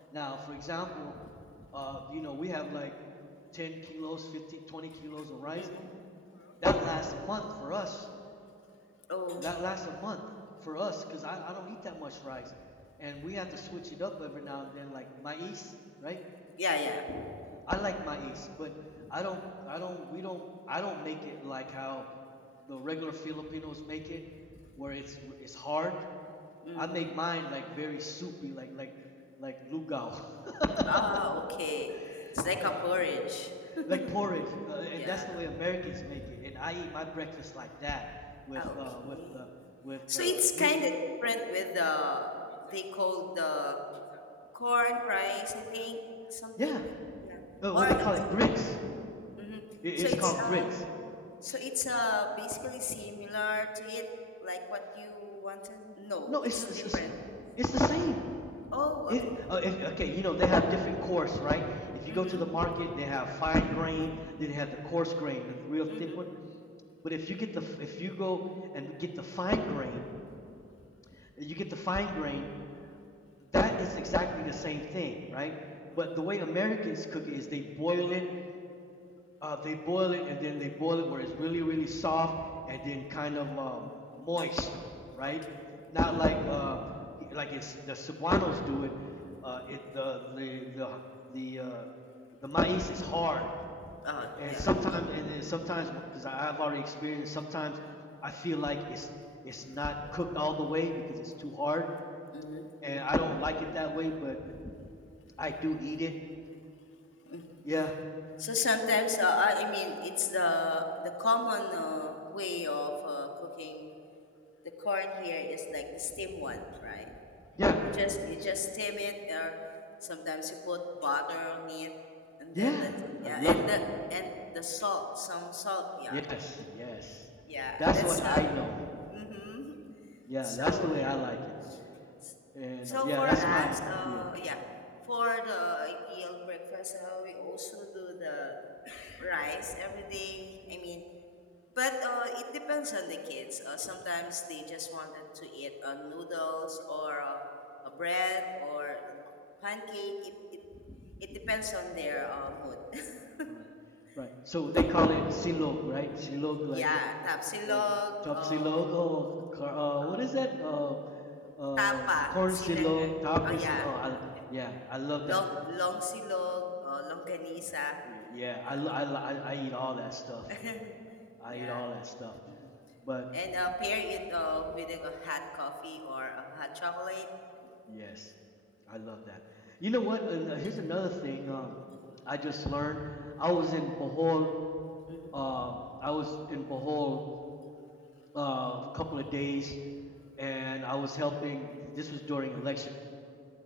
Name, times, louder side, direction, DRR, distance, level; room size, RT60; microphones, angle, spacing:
voice 1, 0.1-1.1 1.7-2.9 3.5-6.0 6.6-8.1 9.4-10.2 10.6-12.5 13.0-15.7 16.0-16.2 17.7-18.7 19.1-22.0 22.7-24.2 24.8-26.0 26.7-28.9 29.4-30.9 32.2-32.8 33.7-38.0 38.5-39.5 39.8-40.8 46.6-46.8 47.6-48.8 49.8-50.6 51.5-51.6 55.8-55.9 56.3-57.0 57.6-58.5 59.1-66.3 67.0-68.4 68.7-70.1 71.4-72.5 73.5-75.5 75.9-78.2 79.4-82.3 82.7-84.7 85.1-85.4 85.9-86.8 87.3-88.9 89.4-91.0 91.3-91.9 92.4-93.5 94.4-97.7 98.2-99.1 99.4-101.9 102.8-104.6 105.4-106.1 107.6-108.0 117.6-117.8 122.5-123.7 126.1-127.3 127.8-128.8 130.3-131.5 132.5-133.8 134.1-134.2 150.9-151.0 153.5-153.6 154.2-156.8 157.7-157.9 158.2-159.3 159.5-161.0 161.6-164.2 164.5-165.4 168.1-170.5 171.4-172.4 173.1-173.3 177.9-178.3 178.9-179.4 179.6-181.7 182.3-184.5 185.3-187.2 188.3-189.8 190.4-192.9, left 1 dB, 15° left, 4 dB, 1.4 m, -33 dB
voice 2, 5.5-5.9 6.4-6.5 9.1-9.5 16.6-17.3 26.6-27.1 30.9-32.0 32.3-34.1 34.9-35.4 36.3-36.5 38.6-39.4 40.0-40.9 41.2-42.3 42.6-43.8 44.1-44.2 44.5-46.0 46.3-46.9 47.2-47.4 47.7-48.0 49.4-49.6 50.0-50.8 51.4-54.0 54.4-57.1 58.7-59.2 62.1-62.5 65.9-66.2 85.2-85.7 89.1-89.2 94.0-94.7 99.6-99.8 100.0-100.1 102.3-102.7 107.3-107.6 108.4-113.9 114.8-117.1 118.0-119.5 120.0-121.9 122.4-122.9 123.2-123.8 124.1-126.2 127.5-128.4 129.1-129.8 130.4-131.1 132.9-134.6 135.1-138.6 138.9-141.0 141.8-147.4 147.8-149.2 149.6-150.3 151.5-153.5 156.7-158.9 160.0-160.3 161.8-162.4 162.6-163.1 163.4-164.3 165.2-168.0 168.6-168.8 170.5-170.9 171.5-171.9 172.5-172.7 173.3-177.3 177.6-177.7 185.1-185.3, left 3 dB, 85° left, 5 dB, 1.8 m, -34 dB
25.5 x 14.0 x 8.9 m, 2.7 s
head